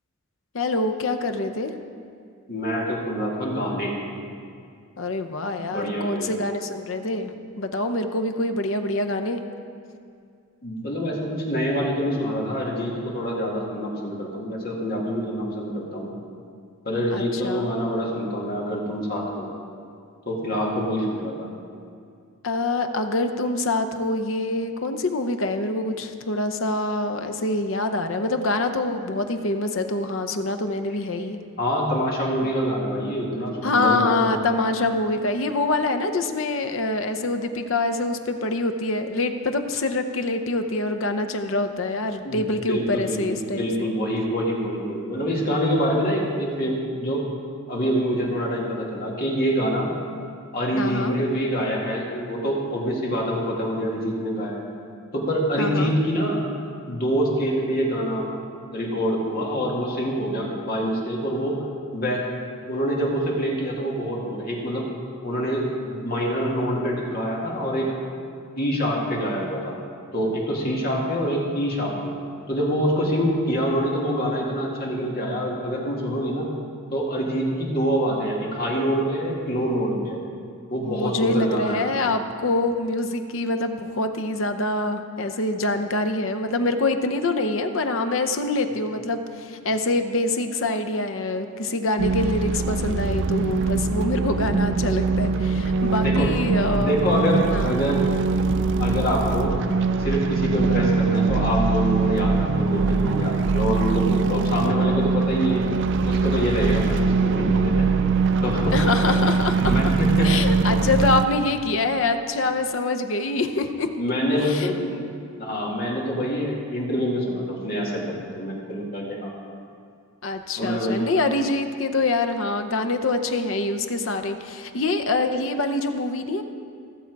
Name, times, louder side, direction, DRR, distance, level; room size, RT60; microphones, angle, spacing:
voice 1, 0.5-1.7 5.0-9.4 17.1-17.7 22.4-31.4 32.4-32.5 33.6-43.9 50.8-51.2 55.6-56.0 80.9-97.0 97.5-97.7 108.7-109.7 110.2-113.9 114.3-115.1 120.2-126.4, left 2 dB, 60° left, 7 dB, 0.7 m, -25 dB
voice 2, 2.5-4.0 5.6-6.3 10.6-16.2 16.8-19.5 20.3-21.5 31.6-34.4 42.2-47.2 47.7-49.9 50.5-54.6 55.1-56.4 56.9-58.3 58.7-61.6 61.9-62.2 62.7-64.9 65.2-67.9 68.6-69.8 70.1-71.9 72.5-76.5 76.9-80.2 80.7-81.9 96.0-96.3 96.7-98.1 98.8-99.6 100.0-105.6 106.1-107.9 108.4-108.8 109.6-110.3 114.0-114.8 115.4-119.4 120.6-121.0, equal, 45° left, -3 dB, 2.1 m, -25 dB
sound 1, 92.0-111.3, right 4 dB, 55° right, 0.4 m, -22 dB
15.5 x 7.2 x 4.7 m, 2.3 s
head